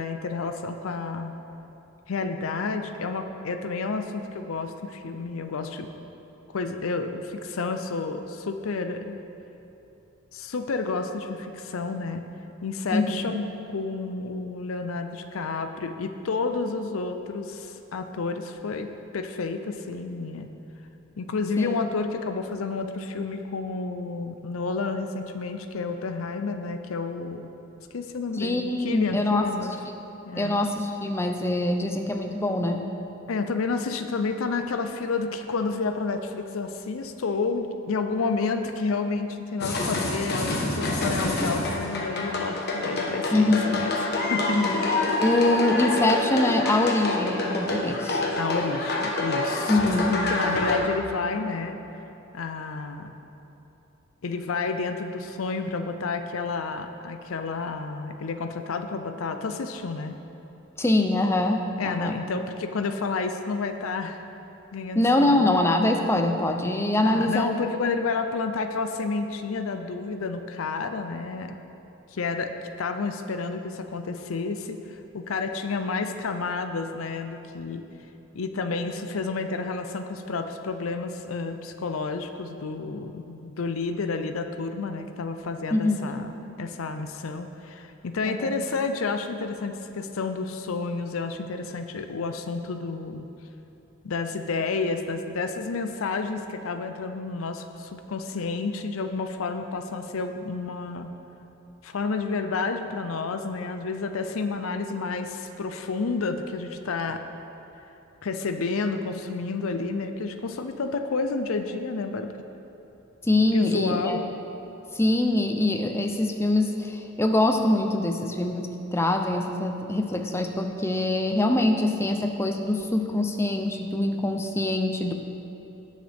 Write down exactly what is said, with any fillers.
inter-relação com a realidade é, uma, é também é um assunto que eu gosto em filme. Eu gosto de coisa, eu, ficção, eu sou super, super gosto de ficção, né? Inception com o Leonardo DiCaprio e todos os outros atores foi perfeito, assim. É. Inclusive um Sim. ator que acabou fazendo um outro filme com o Nolan recentemente, que é Oppenheimer, né? Que é o... Esqueci o nome dele. Sim, Cillian eu não Murphy. assisti, eu não assisti, mas é, dizem que é muito bom, né? É, eu também não assisti, também tá naquela fila do que quando vier pra Netflix eu assisto, ou em algum momento que realmente não tem nada pra fazer, vai ser isso. O Inception é A Origem, em português. A Origem, isso. Uhum. Na verdade ele vai, né? a- Ele vai dentro do sonho pra botar aquela, aquela. Ele é contratado pra botar. Tu assistiu, né? Sim, aham, É, não, aham. então, porque quando eu falar isso não vai estar ganhando Não, não, não há spoiler. nada é spoiler, pode Ah, não, analisar. porque quando ele vai lá plantar aquela sementinha da dúvida no cara, né? Que era, que estavam esperando que isso acontecesse, o cara tinha mais camadas, né? Do que, e também isso fez uma inter-relação com os próprios problemas ah, psicológicos do, do líder ali da turma, né? Que estava fazendo essa, Uhum. essa missão. Então é Aham. interessante, eu acho interessante essa questão dos sonhos, eu acho interessante o assunto do, das ideias, das- dessas mensagens que acabam entrando no nosso subconsciente, de alguma forma passam a ser uma forma de verdade para nós, né? Às vezes até sem uma análise mais profunda do que a gente está recebendo, consumindo ali, né? Porque a gente consome tanta coisa no dia a dia, né, Bárbara? Sim, e Visual. é- sim, e, e esses filmes, eu gosto muito desses filmes que trazem essas reflexões, porque realmente, assim, essa coisa do subconsciente, do inconsciente, do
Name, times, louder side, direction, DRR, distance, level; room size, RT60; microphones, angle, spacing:
voice 1, 0.0-1.3 2.1-5.9 6.5-9.2 10.3-12.3 12.6-18.9 19.1-20.5 21.2-27.5 27.9-29.7 30.2-30.6 33.3-44.6 48.4-49.8 50.1-51.8 52.3-53.1 54.2-60.2 61.8-64.3 64.7-65.5 67.0-71.6 72.1-72.5 72.8-77.8 78.3-93.3 94.0-101.1 101.8-107.2 108.2-112.3 113.5-114.2, left 4 dB, 75° left, 7 dB, 0.5 m, -30 dB
voice 2, 12.9-13.4 21.6-21.8 28.4-29.7 30.3-32.8 43.3-43.9 44.4-44.7 45.0-48.2 49.7-50.2 60.8-62.2 65.0-67.5 85.7-86.2 88.2-88.5 113.2-114.2 114.9-125.1, left 2 dB, 10° left, 4 dB, 0.6 m, -24 dB
sound 1, 39.6-50.8, left 2 dB, 50° left, 1.2 m, -27 dB
17.0 x 6.5 x 3.5 m, 3.0 s
head